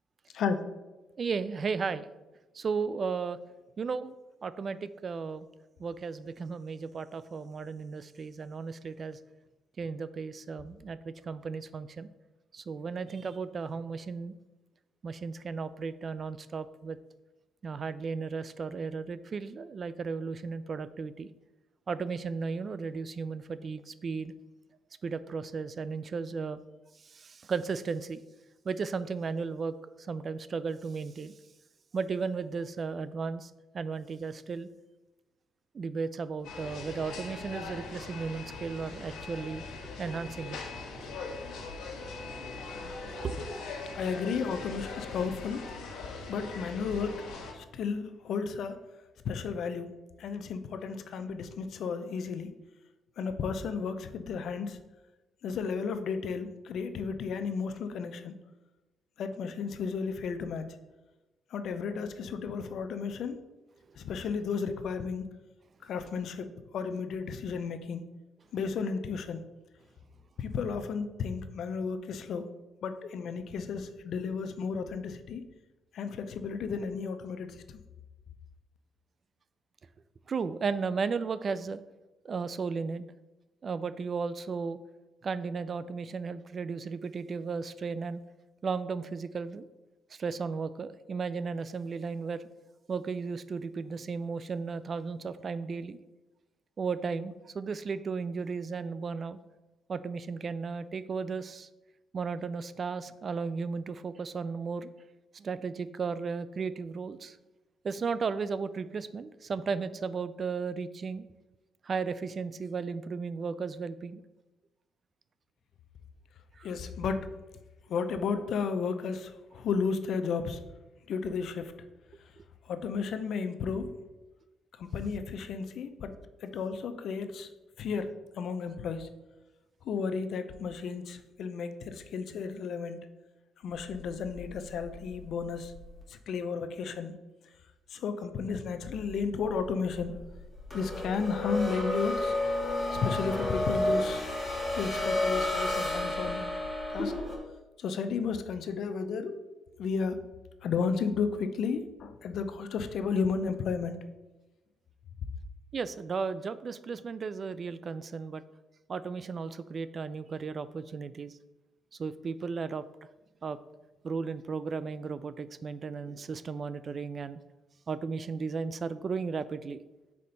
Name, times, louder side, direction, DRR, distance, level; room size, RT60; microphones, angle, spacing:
voice 1, 1.1-2.1 2.5-3.4 3.8-4.1 4.4-5.5 5.8-9.2 9.8-12.1 12.5-14.3 15.0-17.0 17.6-21.3 21.9-24.3 25.0-26.6 27.0-28.2 28.7-31.3 31.9-34.7 35.7-39.6 40.0-40.6 43.1-43.6 80.3-81.8 82.2-83.1 83.6-84.8 85.2-88.2 88.6-89.7 90.1-92.4 92.9-96.0 96.8-99.4 99.9-101.7 102.1-104.9 105.3-107.4 107.8-111.3 111.8-114.2 116.6-116.7 122.4-122.5 155.7-158.4 158.9-161.4 162.0-162.8 163.4-163.6 164.0-167.4 167.9-169.8, right 5 dB, 45° right, 15 dB, 0.3 m, -35 dB
sound 1, 36.4-47.5, left 3 dB, 85° left, 1.2 m, -41 dB
voice 2, 43.9-45.6 46.3-47.1 47.5-48.8 49.2-49.9 50.2-52.5 53.2-54.8 55.4-58.3 59.2-60.7 61.5-63.4 64.0-65.3 65.8-66.5 66.7-68.0 68.5-69.4 70.4-72.4 72.8-75.4 75.9-77.8 116.6-117.3 117.9-120.6 121.1-121.7 122.7-123.9 124.8-126.1 126.4-127.5 127.8-128.1 128.4-129.1 129.8-133.0 133.6-135.7 136.1-137.1 137.9-140.1 140.7-142.3 142.9-144.3 144.8-146.4 146.9-147.1 147.8-149.4 149.8-150.2 150.6-154.0, left 5 dB, 70° left, 9 dB, 0.5 m, -33 dB
sound 2, 133.7-136.0 138.8-147.4, left 1 dB, 10° left, 1.8 m, -32 dB
4.2 x 4.2 x 5.2 m, 1.1 s
cardioid pair, 90°, 0 cm